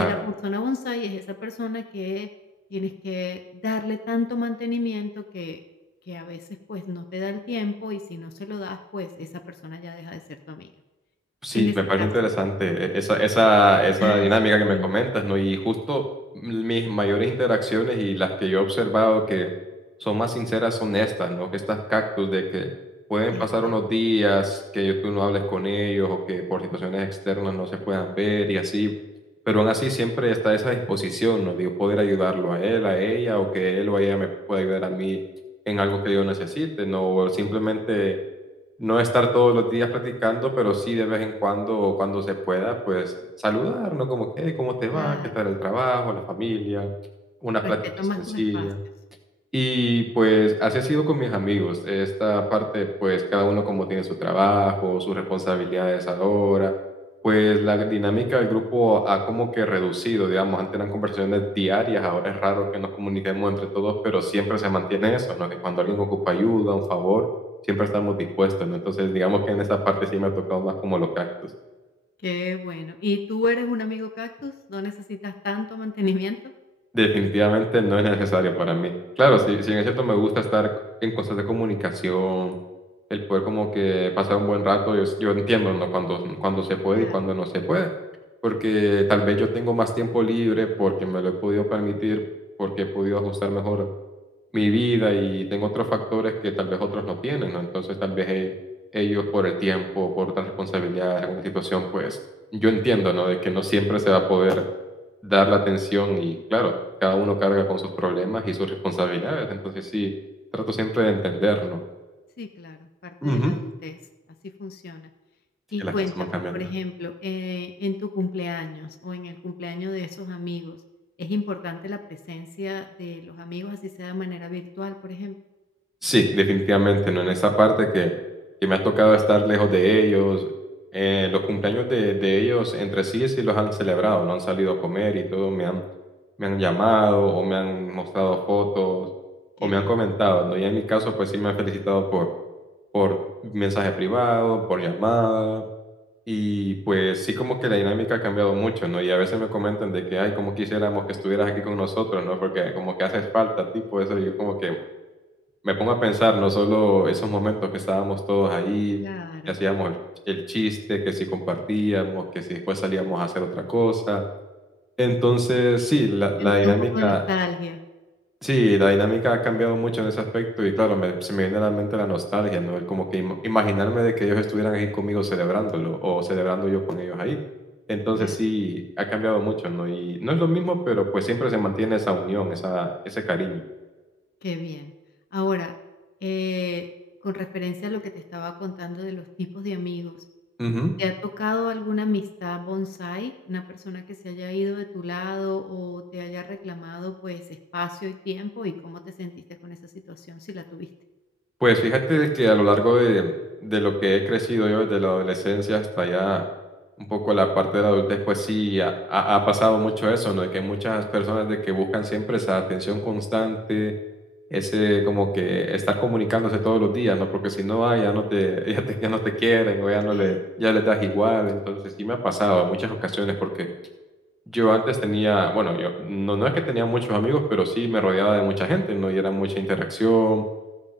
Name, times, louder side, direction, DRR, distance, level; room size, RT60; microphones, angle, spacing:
voice 1, 0.0-2.3 2.7-5.6 6.1-6.4 6.7-10.7 11.5-12.1 14.0-14.3 14.7-14.9 23.3-23.7 44.9-45.3 47.6-48.7 72.2-76.4 86.9-87.2 112.4-114.0 114.6-115.1 115.7-120.8 121.2-125.4 139.6-139.9 159.0-159.6 166.4-167.8 178.1-178.4 184.4-184.9 185.3-185.7 186.2-186.9 187.2-190.2 191.0-199.3 199.6-199.8 200.1-200.9 220.1-220.4, left 3 dB, 50° left, 7 dB, 0.5 m, -30 dB
voice 2, 11.4-16.0 16.3-19.5 20.0-22.7 23.1-28.9 29.5-35.2 35.7-38.2 38.8-43.1 43.4-46.9 47.4-47.8 48.4-48.8 49.5-56.7 57.2-67.3 67.7-71.3 76.9-80.7 81.0-82.5 83.1-87.9 88.4-92.2 92.6-93.9 94.5-98.5 98.9-102.2 102.5-104.6 105.2-106.7 107.0-110.1 110.5-111.8 113.2-113.5 115.8-116.6 126.0-128.1 128.6-130.5 130.9-135.8 136.4-139.1 139.6-142.3 142.9-143.2 143.4-145.6 146.3-154.8 155.6-159.0 159.5-160.0 160.3-164.2 165.0-167.2 168.4-177.4 177.9-183.6 190.6-190.9 201.6-203.3 203.6-206.4 207.1-213.9 214.5-223.7 224.5-230.4, equal, ahead, 2 dB, 1.1 m, -22 dB
15.0 x 5.5 x 5.2 m, 1.2 s
head